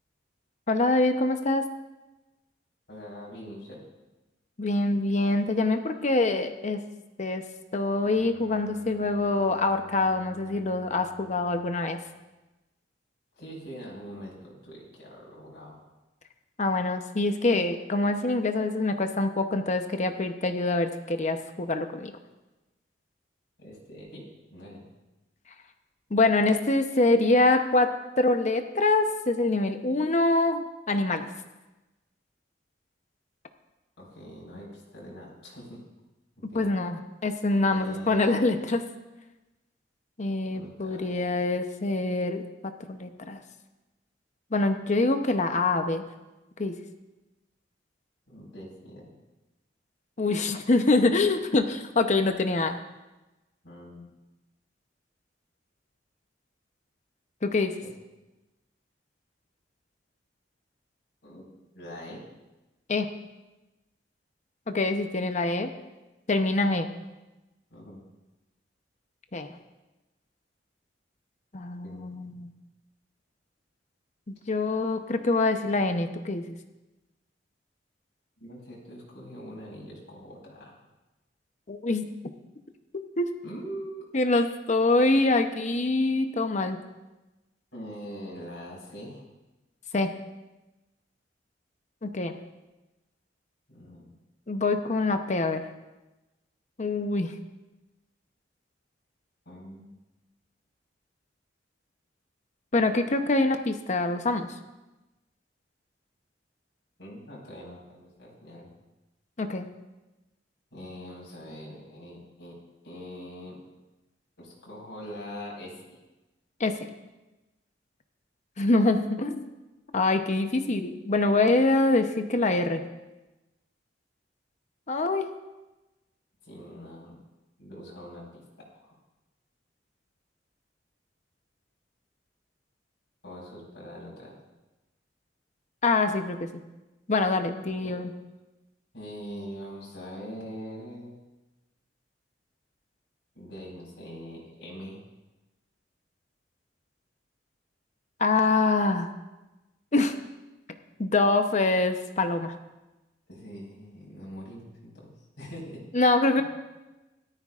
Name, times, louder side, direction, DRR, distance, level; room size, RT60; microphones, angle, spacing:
voice 1, 0.7-1.6 4.6-6.8 7.2-7.4 7.7-12.0 16.6-22.1 26.1-31.3 36.5-38.8 40.2-43.4 44.5-46.0 46.6-46.7 50.2-52.8 57.4-57.7 62.9-63.1 64.7-65.7 66.3-66.9 69.3-69.5 71.5-72.5 74.3-76.5 81.7-82.1 83.2-83.3 84.1-86.8 89.9-90.1 92.0-92.3 94.5-95.6 96.8-97.3 102.7-104.5 109.4-109.7 116.6-116.9 118.6-119.5 119.9-122.8 124.9-125.3 135.8-136.5 137.1-138.1 148.2-149.1 149.9-150.1 151.0-152.6 155.9-156.4, left 2 dB, 40° left, 7 dB, 0.8 m, -25 dB
voice 2, 2.9-3.8 13.3-15.8 23.6-24.9 34.0-35.8 36.5-36.7 37.7-38.2 40.5-41.3 48.3-49.2 53.6-54.1 57.8-57.9 61.2-61.4 61.7-62.2 67.7-68.0 71.8-72.4 78.4-80.8 83.4-84.0 87.7-89.2 93.7-94.1 99.4-99.9 107.0-108.7 110.7-112.6 112.8-113.6 114.4-116.0 126.4-127.2 127.6-128.4 128.7-128.9 133.2-134.4 137.6-138.0 138.9-141.2 143.3-145.0 153.3-155.8, equal, 65° left, -4 dB, 4.9 m, -43 dB
Bowed string instrument, 7.9-12.0, right 1 dB, 20° right, 2.8 m, -52 dB
17.5 x 13.5 x 2.5 m, 1.1 s
head